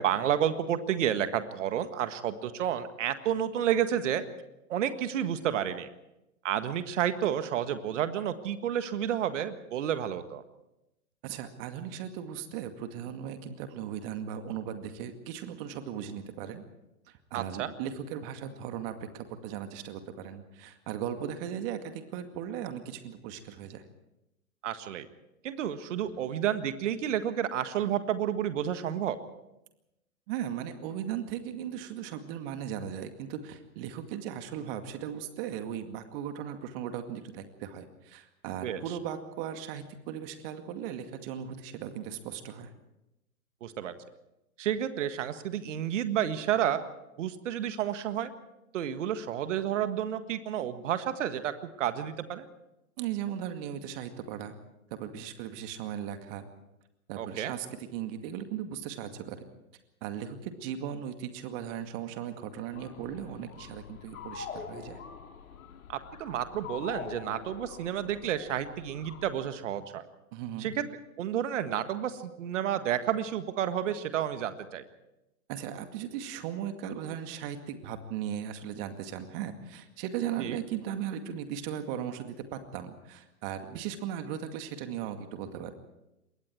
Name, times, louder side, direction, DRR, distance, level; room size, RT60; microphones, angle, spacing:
voice 1, 0.0-4.2 4.7-5.9 6.4-10.4 17.3-17.7 24.6-25.1 25.4-29.2 38.6-38.8 43.6-43.9 44.6-46.8 47.2-48.3 48.7-52.5 57.2-57.5 65.9-70.0 70.6-70.9 71.2-74.8 80.4-80.6, right 10 dB, 55° right, 10 dB, 1.7 m, -30 dB
voice 2, 11.2-16.6 17.3-23.8 30.3-42.7 53.0-54.6 54.9-56.4 57.1-57.7 57.9-59.4 60.0-65.0 70.3-70.7 75.5-85.7, right 9 dB, 40° right, 7 dB, 2.2 m, -37 dB
sound 1, 62.7-69.4, left 6 dB, 65° left, 2.3 m, -45 dB
27.0 x 22.5 x 4.7 m, 0.90 s
figure-of-eight pair, 110°, 45 cm